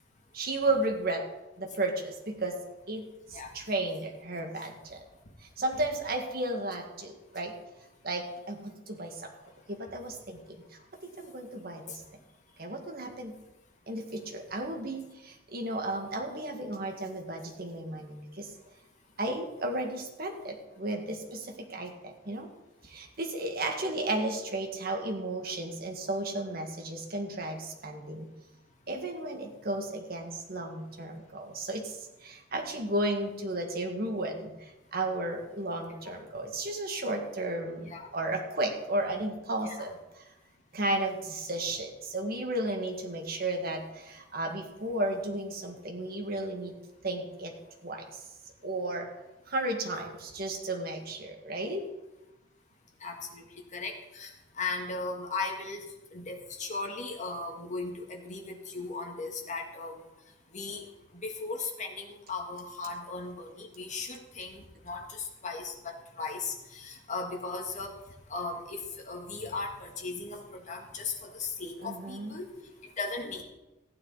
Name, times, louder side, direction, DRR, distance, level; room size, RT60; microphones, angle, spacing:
voice 1, 0.3-1.3 1.6-2.6 2.9-5.0 5.6-7.5 8.0-9.3 9.7-12.0 12.6-13.4 13.9-18.5 19.2-22.5 22.8-28.3 28.9-40.2 40.7-46.7 47.0-47.5 47.8-48.2 48.6-49.1 49.5-51.8 71.8-72.4, right 2 dB, 55° right, 2 dB, 1.8 m, -34 dB
voice 2, 53.0-53.4 53.7-54.3 54.6-60.0 60.5-60.9 61.2-67.9 68.3-72.5 73.0-73.4, left 3 dB, 40° left, 2 dB, 1.7 m, -37 dB
15.0 x 9.6 x 4.1 m, 1.0 s
head